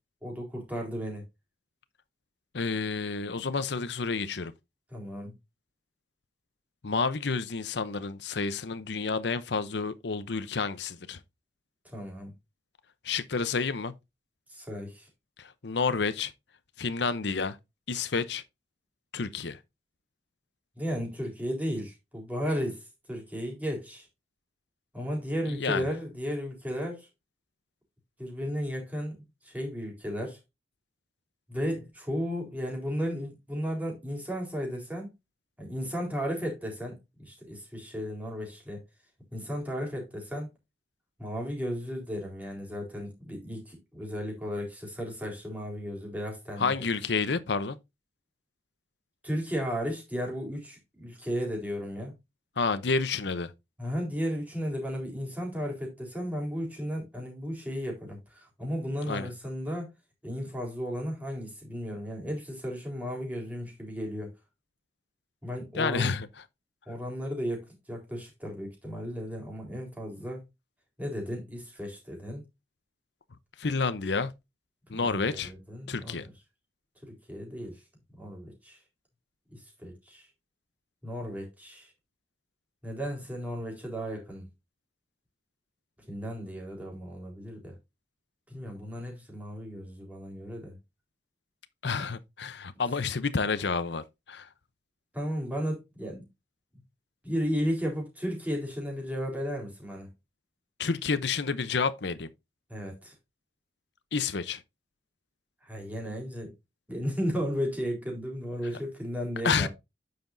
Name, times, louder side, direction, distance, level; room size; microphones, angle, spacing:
voice 1, 0.2-1.2 4.9-5.3 11.9-12.3 14.5-15.1 20.8-24.1 24.9-27.1 28.2-30.4 31.5-35.1 35.6-38.8 39.3-40.5 41.2-46.7 49.2-52.1 53.8-59.9 60.2-64.3 65.4-66.1 66.9-70.4 71.0-72.4 74.9-76.2 77.0-77.8 78.2-78.8 79.5-80.3 81.0-81.9 82.8-84.5 86.1-87.7 88.5-90.8 95.1-96.3 97.2-100.1 102.7-103.1 105.6-106.5 106.9-109.7, equal, 10° right, 3.8 m, -34 dB
voice 2, 2.5-4.5 6.8-11.2 13.0-13.9 15.4-16.3 16.8-17.6 17.9-18.4 19.1-19.6 25.5-25.9 46.6-47.8 52.6-53.5 59.1-59.3 65.7-66.3 73.6-74.3 74.9-75.5 75.9-76.3 91.8-94.5 100.8-102.3 104.1-104.6 109.4-109.7, left 4 dB, 65° left, 0.7 m, -29 dB
9.3 x 6.9 x 2.6 m
head